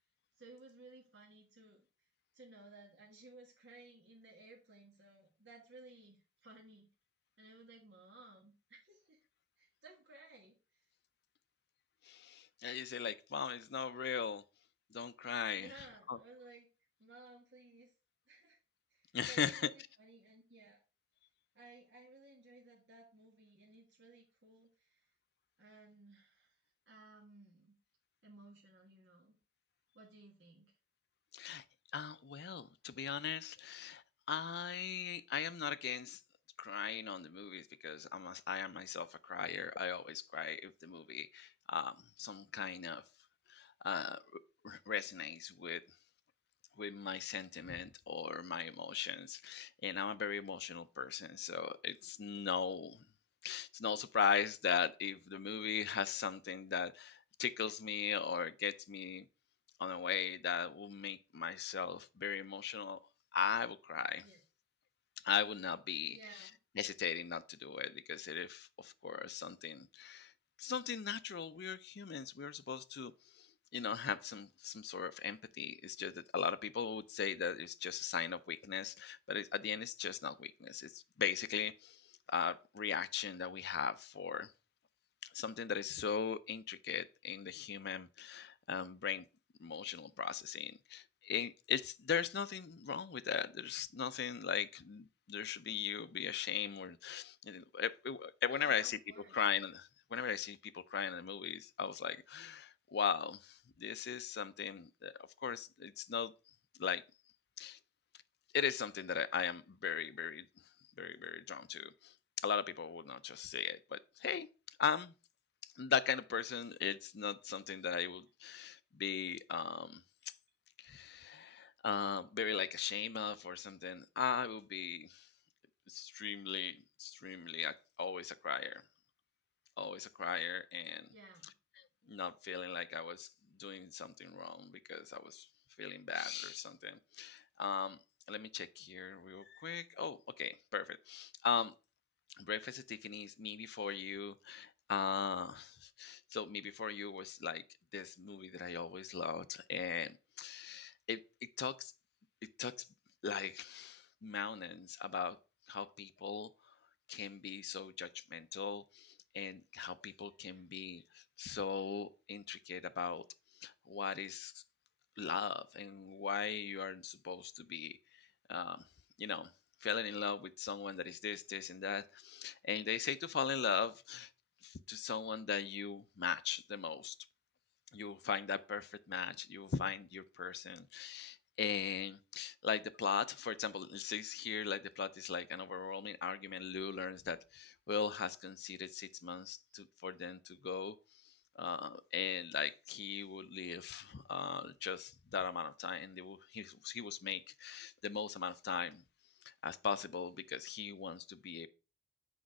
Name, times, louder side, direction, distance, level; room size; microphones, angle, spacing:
voice 1, 0.4-1.8 2.3-6.9 7.4-9.2 9.6-10.9 15.6-16.7 17.0-17.9 18.3-18.6 18.9-20.8 21.5-25.1 25.6-26.6 26.9-27.8 28.2-29.4 29.9-30.7 64.2-64.4 66.1-66.5 98.5-99.4 131.1-131.5 160.5-160.6, right 2 dB, 70° right, 1.4 m, -58 dB
voice 2, 12.1-14.4 14.9-15.7 16.1-16.2 19.1-19.7 31.3-31.6 31.9-34.0 34.3-36.2 36.6-43.0 43.5-44.2 44.6-45.8 46.8-53.0 53.4-59.3 59.8-63.0 63.3-64.2 65.2-66.2 66.8-70.3 70.6-73.1 73.4-73.5 73.7-82.0 82.3-84.5 85.3-89.2 89.6-99.0 99.3-105.1 105.4-106.3 106.8-107.0 107.6-107.8 108.5-110.5 111.0-114.5 114.8-115.1 115.8-120.0 120.8-125.3 125.9-128.8 129.8-131.1 132.1-133.3 133.6-135.5 135.8-138.0 138.3-141.7 142.4-147.6 147.9-151.2 151.6-151.9 152.6-152.9 153.2-155.4 155.7-156.5 157.1-163.2 163.6-164.6 165.2-168.0 168.5-168.8 169.2-169.5 169.8-174.3 174.6-177.2 177.9-190.9 191.6-199.0 199.6-201.7, left 7 dB, 60° left, 0.5 m, -39 dB
6.3 x 5.2 x 4.6 m
head